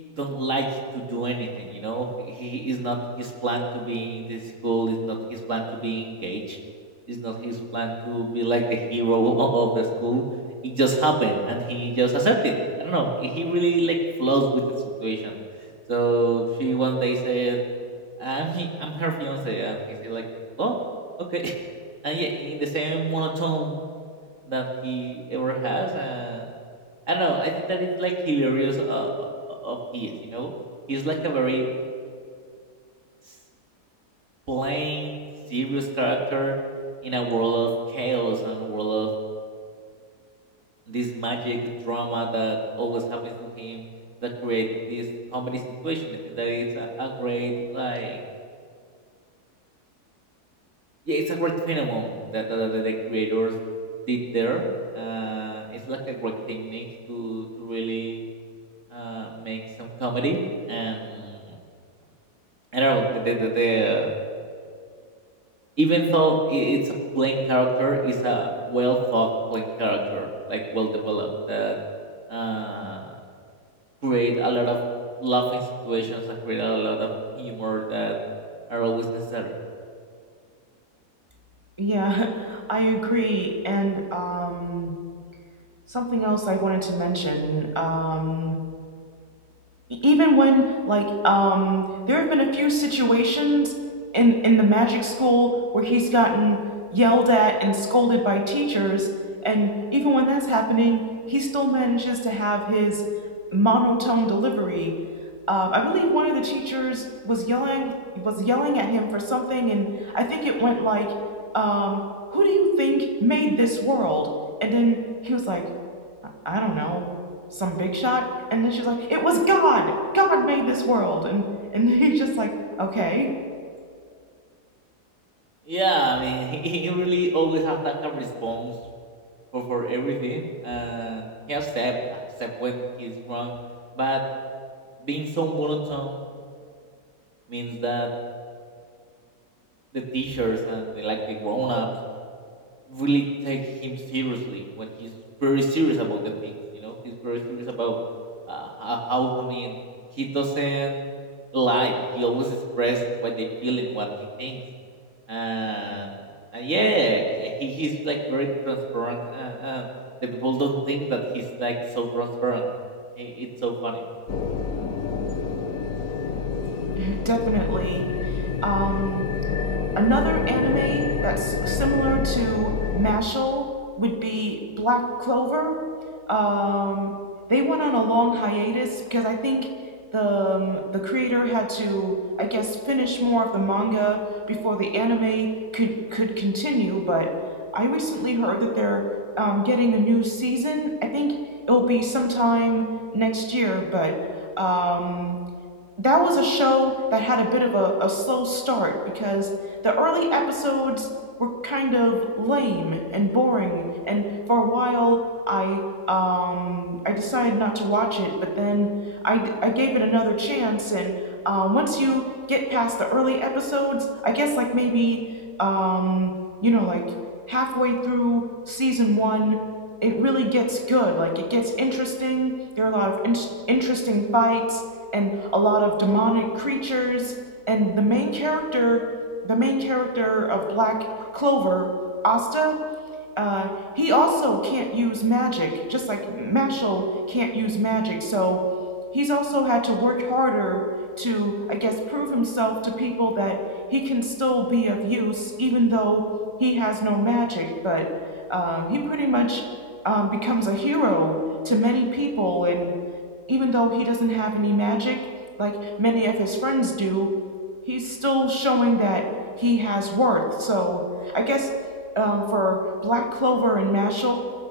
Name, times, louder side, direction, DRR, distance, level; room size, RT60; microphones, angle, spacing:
voice 1, 0.2-6.6 7.1-10.2 10.6-12.5 12.8-14.6 15.0-15.4 15.9-17.6 18.2-20.2 20.6-20.8 21.3-21.5 22.0-23.8 24.5-26.5 27.1-30.5 30.9-31.7 34.5-36.5 37.0-39.1 40.9-43.8 44.2-45.1 45.3-48.2 51.1-53.5 54.1-54.7 54.9-58.2 58.9-61.6 62.7-64.1 65.8-71.8 72.3-73.2 74.0-74.8 75.2-78.1 78.7-79.5 125.7-128.8 129.5-133.6 133.9-134.3 135.0-136.2 137.5-138.1 139.9-141.9 142.9-145.1 145.4-148.0 148.5-149.8 150.2-151.1 151.5-154.1 154.4-154.6 155.3-156.2 156.5-159.9 160.2-162.7 163.2-164.0, right 2 dB, 50° right, 2 dB, 2.7 m, -26 dB
voice 2, 81.8-84.9 85.9-88.6 90.0-93.7 94.1-96.6 96.9-99.1 99.4-101.0 101.3-103.0 103.5-104.9 105.5-111.1 111.5-112.0 112.3-114.3 114.6-115.0 115.2-115.6 116.4-117.1 117.5-121.4 121.7-122.5 122.8-123.3 167.0-169.2 170.0-173.6 174.0-175.8 176.3-177.1 177.5-179.7 180.1-184.2 184.5-185.5 185.7-187.3 187.7-189.0 189.4-191.3 191.7-192.8 193.1-194.1 194.4-195.4 196.0-199.5 199.8-201.1 201.4-205.2 205.5-205.8 206.1-212.2 212.5-215.2 215.6-216.3 216.6-217.0 217.5-219.6 220.0-224.8 225.1-227.3 227.7-229.0 229.4-231.0 231.3-231.9 232.2-232.7 233.4-233.7 234.0-238.6 239.1-240.8 241.2-243.6 243.9-246.2 246.6-248.1 248.5-249.6 250.0-251.4 251.6-252.9 253.5-255.2 255.6-257.3 257.9-259.2 259.6-261.7 262.2-264.3, right 1 dB, 15° right, 1 dB, 2.6 m, -22 dB
sound 1, 164.3-173.2, left 5 dB, 60° left, 1.5 m, -27 dB
25.5 x 15.5 x 7.1 m, 2.2 s
omnidirectional pair, 1.7 m